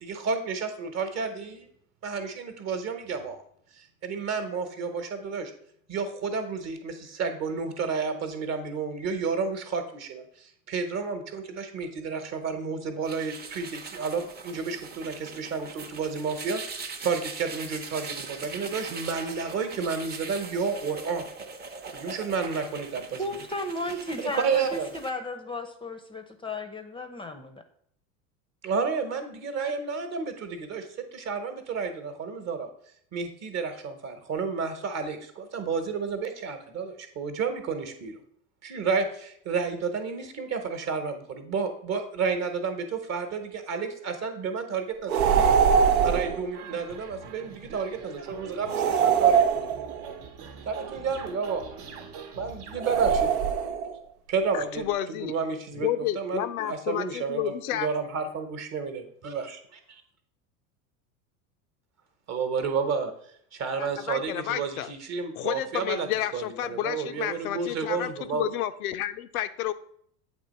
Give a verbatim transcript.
دیگه خاک نشست روتال کردی. من همیشه اینو تو بازی‌ها میگم ها، یعنی من مافیا باشم داداش یا خودم روز یک مثل سگ با نه تا رای بازی میرم بیرون یا یارام روش خاک میشینن. پدرام هم چون که داشت مهدی درخشانفر موزه بالای توی یکی حالا اینجا بهش گفته بودن کسی بهش نگفته تو بازی مافیا تارگت کرد اونجوری تارگت کرد، ولی داشت ملقایی که من میزدم یا قرآن دیگه شد من نکنید در بازی. گفتم مایتی تنها که بعد از بازپرسی به تو تارگت زد من بودم. آره من دیگه رایم ندادم به تو دیگه، داشت سه تا شهروند به تو رای دادن، خانم زارا، مهدی درخشانفر، خانم مهسا، الکس. گفتم بازی رو بذار بچرخه داداش، کجا میکنیش بیرون؟ رای رای دادن این نیست که میگم فقط شهروند بخوری. با با رای ندادم به تو فردا دیگه الکس اصلا به من تارگت نزد. رای دو ندادم اصلا به دیگه تارگت نزد چون روز قبلش تارگت. دمتون گرم آقا. من دیگه ببخشید. پدرام تو بازی تو هم یه چیزی بهت گفتم من اصلا نمیشم دارم حرفم گوش نمیده. ببخشید. آقا باره بابا شهروند ساده که تو بازی کیکی خودت با درخشانفر بلند شدید محکمتی کردن تو بازی مافیا همین فکتور رو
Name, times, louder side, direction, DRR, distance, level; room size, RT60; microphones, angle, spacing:
voice 1, 0.0-1.7 2.0-3.4 3.7-5.5 5.9-21.3 21.9-23.4 24.2-24.9 28.6-32.7 33.1-38.2 38.6-45.6 46.0-49.4 50.6-52.1 52.3-53.3 54.3-55.9 56.1-60.0 62.3-63.1 63.5-68.5, right 5 dB, 40° right, 7 dB, 1.1 m, -31 dB
sound 1, 13.0-25.1, right 4 dB, 25° right, 0.7 m, -41 dB
voice 2, 23.2-27.6, left 1 dB, 10° left, 7 dB, 0.5 m, -34 dB
sound 2, 45.1-46.4 48.7-50.1 52.8-53.9, right 7 dB, 85° right, 0.6 m, -22 dB
sound 3, 45.7-53.0, right 6 dB, 60° right, 0.9 m, -43 dB
voice 3, 54.5-55.3 55.8-57.9 63.8-64.9 65.4-69.7, left 12 dB, 85° left, 11 dB, 0.5 m, -31 dB
7.7 x 3.0 x 4.1 m, 0.65 s
hypercardioid pair, 90°, 43 cm